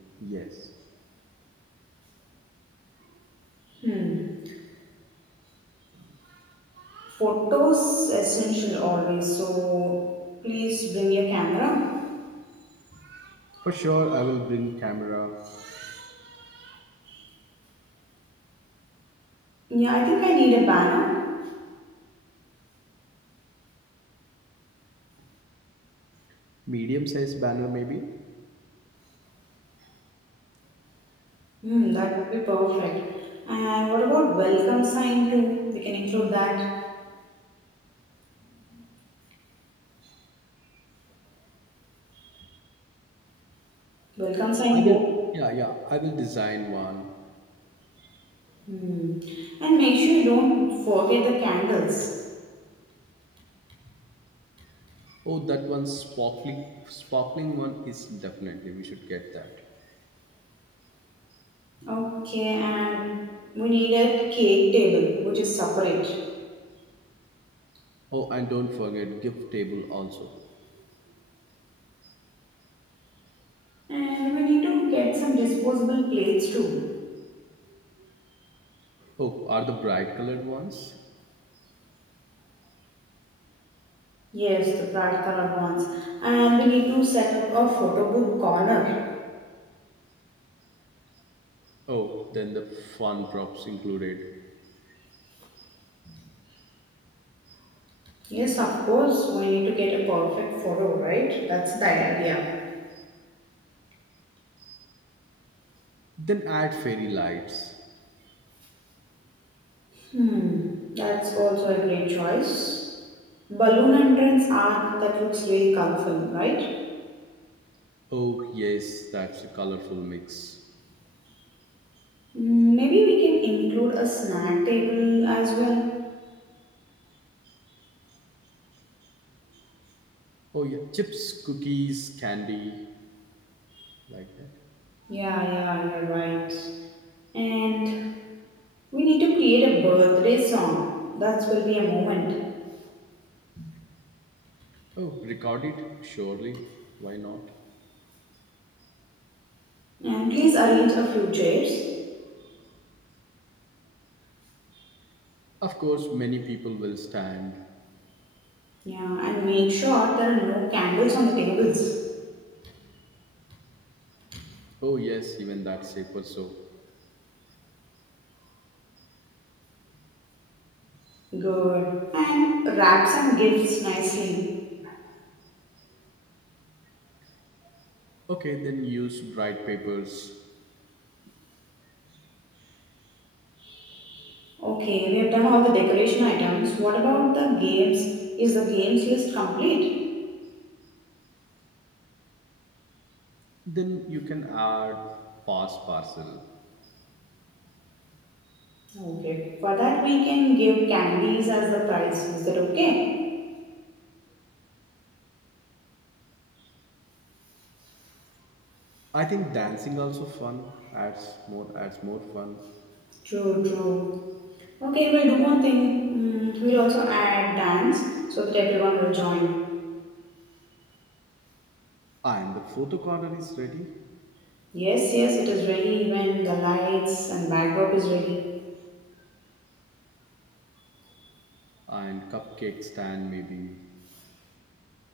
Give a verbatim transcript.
Yes. Photos essential always. So please bring your camera. For sure, I will bring camera. Yeah, I think I need a banner. Medium size banner, maybe. Hmm, that would be perfect. And what about welcome sign too? We can include that. Welcome I sign will, board. yeah, yeah, I will design one. Hmm. And make sure you don't forget the candles. Oh, that one sparkling, sparkling one is definitely, we should get that. Okay, and we need a cake table, which is separate. Oh, and don't forget gift table also. And we need to get some disposable plates too. Oh, are the bright colored ones? Yes, the bright colored ones. And we need to set up a photo booth corner. Oh, then the fun props included. Yes, of course, we need to get a perfect photo, right? That's the idea. Then add fairy lights. Hmm, that's also a great choice. Balloon entrance art that looks very colorful, right? Oh, yes, that's a colorful mix. Mm, maybe we can include a snack table as well. Oh, yeah, chips, cookies, candy, like that. Yeah, yeah, you're right. And we need to create a birthday song. That will be a moment. Oh, record it, surely. Why not? And please arrange a few chairs. Of course, many people will stand. Yeah, and make sure there are no candles on the tables. Oh, yes, even that's safer. So, Good. And wrap some gifts nicely. okay, then use bright papers. Okay, we have done all the decoration items. What about the games? Is the games list complete? Then you can add pass parcel. Okay. For that, we can give candies as the prize. Is that okay? I think dancing also fun. Adds more, adds more fun. True, true. Okay, we'll do one thing. Mm, we'll also add dance so that everyone will join. And the photo corner is ready. Yes, yes, it is ready when the lights and backdrop is ready. And cupcake stand maybe.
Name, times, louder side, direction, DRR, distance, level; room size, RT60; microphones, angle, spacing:
voice 1, 0.2-0.7 6.3-6.4 6.8-7.2 13.0-17.3 26.7-28.1 42.4-42.5 44.7-45.1 45.3-47.1 55.2-59.5 68.1-70.3 78.0-78.1 79.2-81.0 91.9-94.2 95.6-95.7 104.6-104.8 106.2-107.7 118.1-120.6 130.5-132.8 134.1-134.5 145.0-146.6 147.0-147.4 154.7-154.8 155.6-157.6 164.8-166.5 178.3-180.3 193.7-195.0 195.5-196.4 209.1-212.6 222.2-223.9 231.9-233.8, right 2 dB, 60° right, 7 dB, 1.8 m, -30 dB
voice 2, 3.8-4.2 7.2-10.1 10.4-11.9 19.7-21.2 31.6-33.0 33.5-36.7 44.2-45.0 48.7-52.1 61.8-63.1 63.5-66.2 73.9-76.8 84.3-89.0 98.3-102.5 110.1-112.9 113.5-116.7 122.3-125.9 135.1-136.7 137.3-138.0 138.9-142.4 143.6-143.7 150.0-151.9 158.8-162.0 164.3-164.4 171.3-174.5 174.8-175.0 183.7-184.3 184.6-188.1 188.4-189.9 198.9-203.1 213.2-214.2 214.8-219.6 224.7-228.5, equal, 30° right, 0 dB, 7.7 m, -22 dB
27.0 x 22.0 x 9.3 m, 1.5 s
head